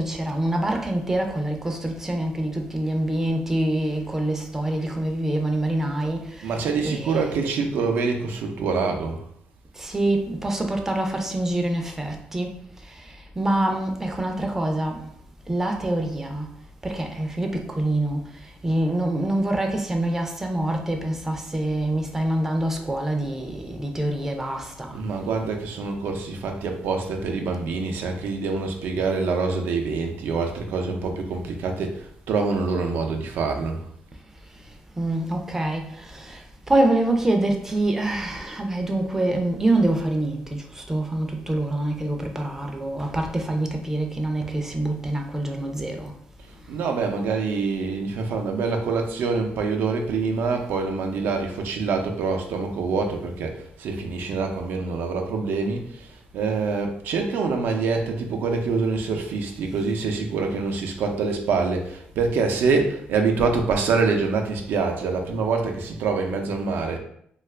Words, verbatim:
C'era una barca intera con la ricostruzione anche di tutti gli ambienti, con le storie di come vivevano i marinai. Ma c'è di sicuro anche il circolo velico sul tuo lago? Sì, posso portarlo a farsi un giro in effetti, ma ecco un'altra cosa, la teoria, perché il figlio è piccolino, non, non vorrei che si annoiasse a morte e pensasse mi stai mandando a scuola di, di teorie e basta. Ma guarda che sono corsi fatti apposta per i bambini, se anche gli devono spiegare la rosa dei venti o altre cose un po' più complicate, trovano loro il modo di farlo. Mm, ok, poi volevo chiederti, vabbè dunque, io non devo fare niente, giusto? Fanno tutto loro, non è che devo prepararlo, a parte fargli capire che non è che si butta in acqua il giorno zero. No, beh, magari gli fai fare una bella colazione un paio d'ore prima, poi lo mandi là rifocillato però a stomaco vuoto, perché se finisce in acqua almeno non avrà problemi. Eh, cerca una maglietta tipo quelle che usano i surfisti, così sei sicuro che non si scotta le spalle, perché se è abituato a passare le giornate in spiaggia, la prima volta che si trova in mezzo al mare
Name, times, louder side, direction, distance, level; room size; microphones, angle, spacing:
voice 1, 0.0-7.4 9.7-12.5 12.8-15.1 15.5-16.5 16.8-25.0 34.6-46.1, right 1 dB, 10° right, 0.4 m, -26 dB
voice 2, 6.4-9.2 24.9-33.8 46.7-67.0, right 4 dB, 80° right, 0.4 m, -25 dB
2.7 x 2.3 x 3.2 m
cardioid pair, 130°, 3 cm